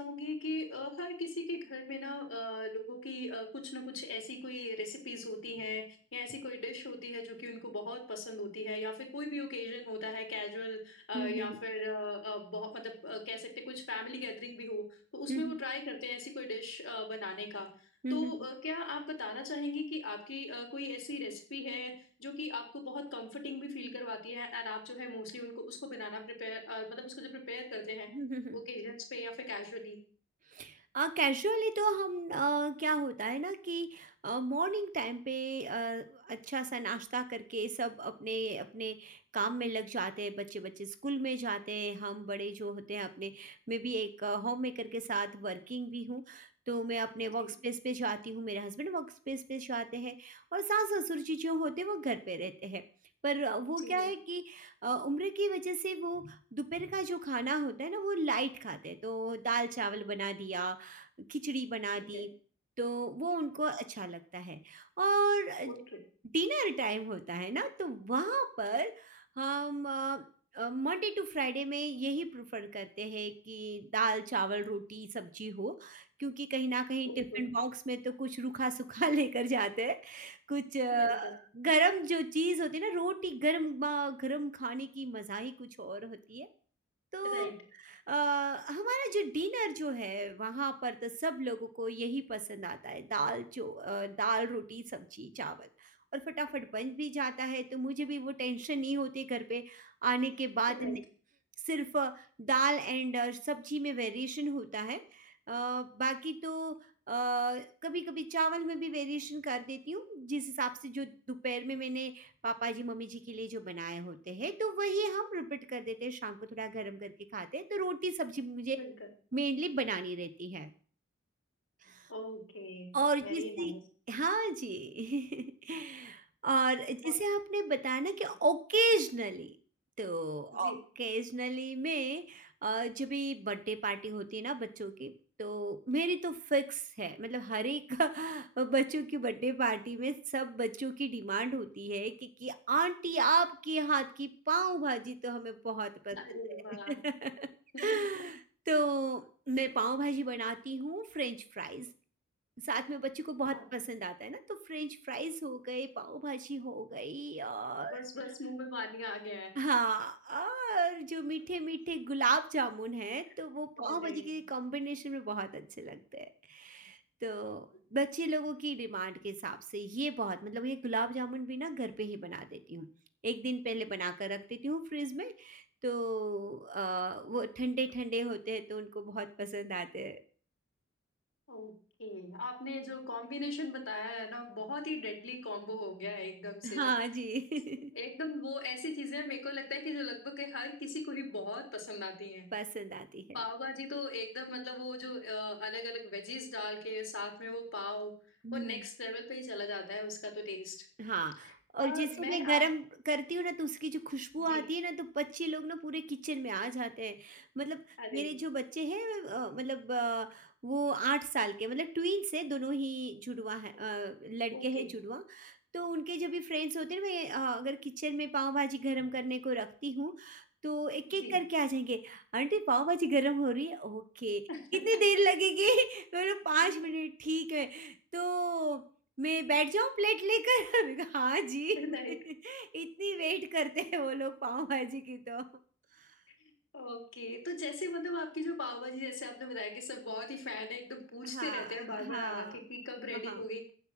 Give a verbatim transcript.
कहूँगी कि अ, हर किसी के घर में ना अ, लोगों की अ, कुछ ना कुछ ऐसी कोई रेसिपीज़ होती हैं या ऐसी कोई डिश होती है जो कि उनको बहुत पसंद होती है या फिर कोई भी ओकेज़न होता है कैजुअल अ, हुँ, या हुँ। फिर अ अ, बहुत मतलब अ, कह सकते हैं कुछ फैमिली गैदरिंग भी हो, तो हुँ, उसमें वो हुँ। ट्राई करते हैं ऐसी कोई डिश अ, बनाने का। हुँ, तो हुँ। अ, क्या आप बताना चाहेंगी कि आपकी अ, कोई ऐसी रेसिपी है जो कि आपको बहुत कम्फ़र्टिंग भी फ़ील करवाती है एंड आप जो है मोस्टली उनको उसको बनाना प्रिपेयर अ, मतलब उसको जब प्रिपेयर करते हैं हुँ, हुँ, हुँ। ओकेजन्स पे या फिर कैजुअली? अ, कैजुअली तो हम अ, क्या होता है ना कि अ, मॉर्निंग टाइम पे अ, अच्छा-सा नाश्ता करके सब अपने अपने काम में लग जाते हैं, बच्चे-बच्चे स्कूल में जाते हैं, हम बड़े जो होते हैं अपने मैं भी एक होम मेकर के साथ वर्किंग भी हूँ, तो मैं अपने वर्क जी, स्पेस पे जाती हूँ, मेरे हस्बैंड वर्क स्पेस पे जाते हैं और सास-ससुर जी जो होते हैं वो घर पे रहते हैं। पर वो क्या जी, है कि अ, उम्र की वजह से वो दोपहर का जो खाना होता है ना वो लाइट खाते हैं, तो दाल-चावल बना दिया, खिचड़ी बना ठीक है, दी, तो वो उनको अच्छा लगता है। और अ, ओके, डिनर टाइम होता है ना, तो वहाँ पर हम अ अ, मंडे टू फ्राइडे में यही प्रेफ़र करते हैं कि दाल, चावल, रोटी, सब्ज़ी हो, क्योंकि कहीं न कहीं ओके, टिफ़िन बॉक्स में तो कुछ रूखा-सूखा लेकर जाते हैं। कुछ अ, बिल्कुल, गरम जो चीज़ होती है ना, रोटी गरमा-गरम खाने की मज़ा ही कुछ और होती है। तो राइट, अ, हमारा जो डिनर जो है वहाँ पर तो सब लोगों को यही पसंद आता है, दाल जो अ, दाल रोटी सब्जी चावल और फटाफट बन भी जाता है, तो मुझे भी वो टेंशन नहीं होती घर पे आने के बाद न- राइट, सिर्फ अ, दाल एंड सब्जी में वेरिएशन होता है। अ, बाकी तो कभी कभी चावल में भी वेरिएशन कर देती हूँ, जिस हिसाब से जो दोपहर में मैंने पापा जी, मम्मी जी के लिए जो बनाए होते हैं, तो वही हम रिपीट कर देते हैं, शाम को थोड़ा गरम करके खाते हैं, तो रोटी-सब्ज़ी मुझे बिल्कुल, मेनली बनानी रहती है। ओके, और वेरी जैसे नाइस, हाँ जी। और जैसे आपने बताया ना कि ओकेजनली, तो जी, ओकेजनली में अ, जब भी बर्थडे पार्टी होती है ना बच्चों की, तो मेरी तो फिक्स है, मतलब हर एक बच्चों की बर्थडे पार्टी में सब बच्चों की डिमांड होती है कि, कि आंटी आपके हाथ की पाव भाजी तो हमें बहुत पसंद अरे वाह! है। तो मैं पाव भाजी बनाती हूँ, फ्रेंच फ्राइज़ साथ में बच्चों को बहुत हाँ, पसंद आता है ना, तो फ्रेंच फ्राइज़ हो गए, पाव भाजी हो गई और बस, बस मुँह में पानी आ गया है, हाँ, और जो मीठे-मीठे गुलाब जामुन हैं, तो वो पाव अरे! भाजी के कॉम्बिनेशन में बहुत अच्छे लगते हैं। तो बच्चे लोगों की डिमांड के हिसाब से ये बहुत, मतलब ये गुलाब जामुन भी ना घर पे ही बना देती हूँ। एक दिन पहले बनाकर रख देती हूँ फ्रिज में, तो अ, वो ठंडे-ठंडे होते हैं तो उनको बहुत पसंद आते हैं। ओके, आपने जो कॉम्बिनेशन बताया है ना, बहुत ही डेडली कॉम्बो हो गया है एकदम से। हाँ जी। एकदम वो ऐसी चीज़ें मेरे को लगता है कि जो लगभग हर किसी को ही बहुत पसंद आती हैं। पसंद आती है। पाव भाजी तो एकदम मतलब वो जो अ, अलग-अलग वेजीज़ डाल के साथ में वो पाव, वो हुँ। नेक्स्ट लेवल पे ही चला जाता है उसका तो टेस्ट। हाँ, और अ, जैसे मैं मैं आप गरम करती हूँ ना तो उसकी जो खुशबू जी, आती है ना, तो बच्चे लोग ना पूरे किचन में आ जाते हैं। मतलब अरे! मेरे जो बच्चे हैं अ, मतलब अ, वो आठ साल के, मतलब ट्विन्स हैं, दोनों ही जुड़वा हैं, अ, लड़के हैं ओके, जुड़वा। तो उनके जब भी फ्रेंड्स होते हैं ना, मैं अ, अगर किचन में पाव भाजी गरम करने को रखती हूँ, तो एक-एक जी। करके आ जाएँगे, "आंटी पाव भाजी गरम हो रही है?" "ओके।" "कितनी देर लगेगी?" मैं बोला, "पाँच मिनट।" "ठीक है।" तो मैं बैठ जाऊँ प्लेट लेकर? मैंने कहा हाँ जी। राइट, इतनी वेट करते हैं वो लोग पाव भाजी की तो। ओके। तो जैसे मतलब आपकी जो पाव भाजी जैसे आपने बताया कि सब बहुत ही फैन है, एकदम पूछते रहते हैं हाँ, बार-बार हाँ, आके कि कब हाँ, रेडी हाँ। होगी।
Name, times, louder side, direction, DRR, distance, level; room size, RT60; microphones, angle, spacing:
voice 1, 0.0-5.8 6.1-14.8 15.1-17.7 18.1-21.9 22.2-28.1 28.5-30.0 47.3-47.5 53.8-54.0 62.1-62.3 65.6-65.8 77.0-77.5 80.9-81.3 87.2-87.5 100.7-101.0 118.7-119.1 122.1-122.9 123.2-123.8 127.0-127.1 130.6-130.8 146.2-147.0 147.7-147.8 153.5-153.6 157.9-159.5 163.8-164.3 181.5-181.7 182.0-186.9 187.9-192.5 193.3-198.1 198.5-200.8 201.8-202.6 204.4-204.6 208.0-208.3 214.5-214.9 221.1-221.3 224.5-224.6 231.8-232.1 236.7-243.6, left 2 dB, 80° left, 3 dB, 4.0 m, -39 dB
voice 2, 11.1-11.6 15.3-15.6 18.0-18.3 28.1-28.6 30.5-52.8 53.2-62.3 62.8-65.8 66.3-70.2 70.5-86.5 87.1-87.5 87.9-101.0 101.7-106.7 107.1-118.8 119.3-120.7 121.9-122.0 122.9-123.7 124.1-129.5 130.0-135.1 135.4-146.6 146.9-147.5 147.8-148.4 148.7-151.9 152.6-158.0 159.5-167.6 167.9-172.8 173.2-180.2 186.6-187.9 192.5-193.2 198.4-198.8 201.0-207.8 208.1-224.4 224.7-228.8 229.2-232.0 232.3-235.4 241.2-242.6 243.1-243.4, right 3 dB, 40° right, 12 dB, 1.2 m, -34 dB
15.5 x 8.0 x 7.6 m, 0.43 s
head